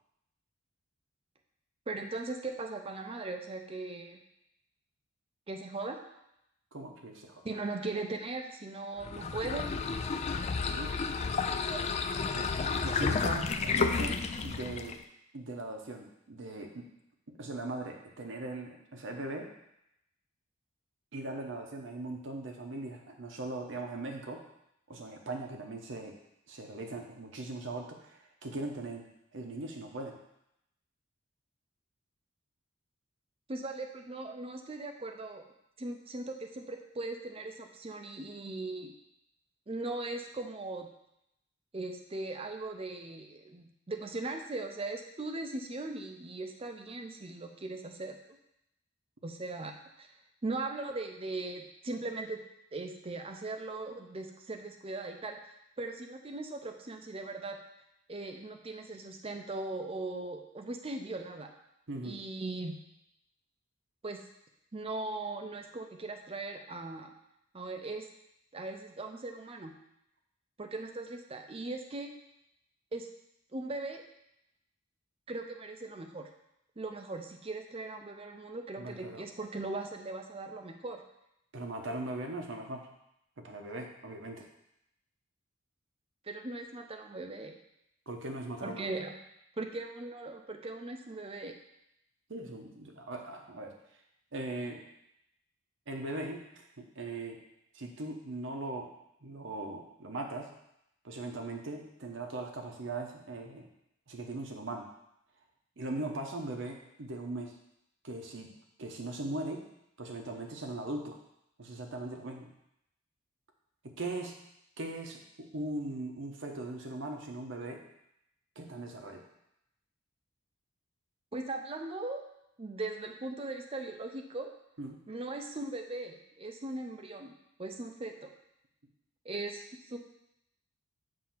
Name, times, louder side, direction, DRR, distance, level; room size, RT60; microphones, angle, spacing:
voice 1, 1.9-4.2 5.5-6.0 7.4-9.7 33.5-35.4 35.8-38.9 39.7-40.9 41.7-48.2 49.2-49.7 50.0-50.1 50.4-52.4 52.7-55.4 55.8-57.6 58.1-61.5 62.0-62.8 64.0-64.2 64.7-67.1 67.5-68.1 68.5-69.7 70.6-72.1 72.9-73.1 73.5-74.0 75.3-76.3 76.8-81.0 86.2-87.6 88.6-89.2 89.6-91.5 121.3-122.2 122.6-124.5 125.1-127.3 127.6-128.3 129.2-130.0, right 2 dB, 25° right, 4 dB, 0.6 m, -39 dB
voice 2, 6.7-7.4 10.7-11.0 11.7-11.9 12.3-12.5 12.8-15.0 15.3-16.9 17.3-19.5 21.1-24.4 24.9-26.2 26.5-30.2 61.9-62.2 78.8-79.2 81.5-82.9 83.4-84.5 88.1-89.0 92.3-93.7 94.3-94.8 95.9-97.4 97.7-98.9 99.2-100.5 101.0-103.7 104.1-104.9 105.8-107.6 108.0-108.5 108.8-109.7 110.0-111.2 111.6-112.5 113.8-114.4 114.8-117.8 118.6-119.2 124.8-125.0, right 2 dB, 60° right, 3 dB, 0.9 m, -39 dB
sound 1, 9.0-15.0, left 4 dB, 30° left, 0.3 m, -31 dB
7.5 x 2.8 x 5.8 m, 0.81 s
head